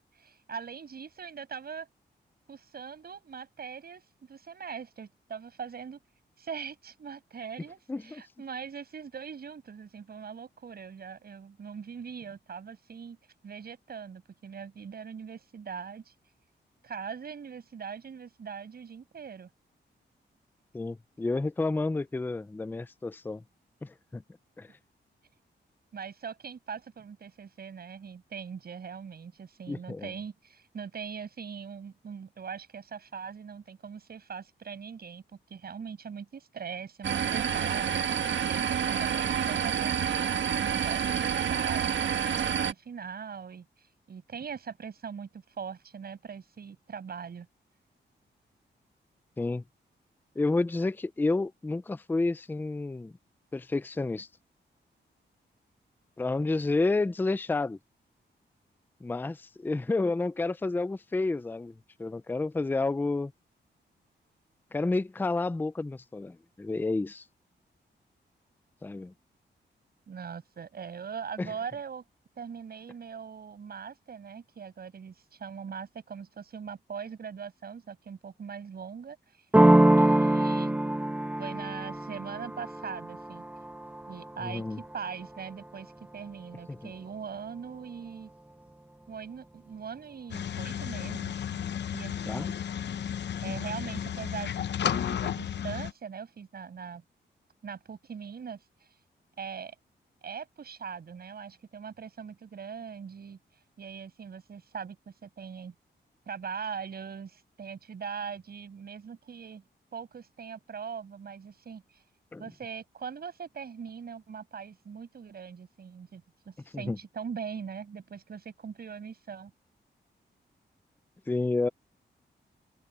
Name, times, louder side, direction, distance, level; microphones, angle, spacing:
voice 1, 0.1-1.9 2.5-6.0 6.4-13.2 13.4-16.1 16.8-19.5 25.9-35.2 35.5-40.1 40.6-43.7 44.1-47.5 70.1-72.0 72.4-79.4 79.9-80.8 81.4-83.4 84.1-88.3 89.1-91.4 91.9-92.5 93.4-94.6 94.9-97.0 97.6-98.9 99.4-99.8 100.2-103.4 103.8-105.7 106.3-109.6 109.9-112.0 112.4-119.5, right 6 dB, 55° right, 6.2 m, -41 dB
voice 2, 7.9-8.2 20.7-23.4 23.8-24.2 24.6-24.7 29.7-30.1 49.4-49.6 50.4-53.1 53.5-54.3 56.2-57.8 59.0-61.7 62.0-63.3 64.7-67.2 68.8-69.1 71.4-71.5 84.4-84.8 86.7-86.9 92.3-92.5 112.3-112.4 116.7-117.0 121.3-121.7, left 3 dB, 10° left, 0.4 m, -30 dB
sound 1, 37.0-42.7, right 8 dB, 85° right, 1.4 m, -28 dB
sound 2, 79.5-85.1, right 1 dB, 10° right, 0.9 m, -24 dB
sound 3, 90.3-95.9, left 9 dB, 70° left, 0.8 m, -33 dB
wide cardioid pair, 145°, 19 cm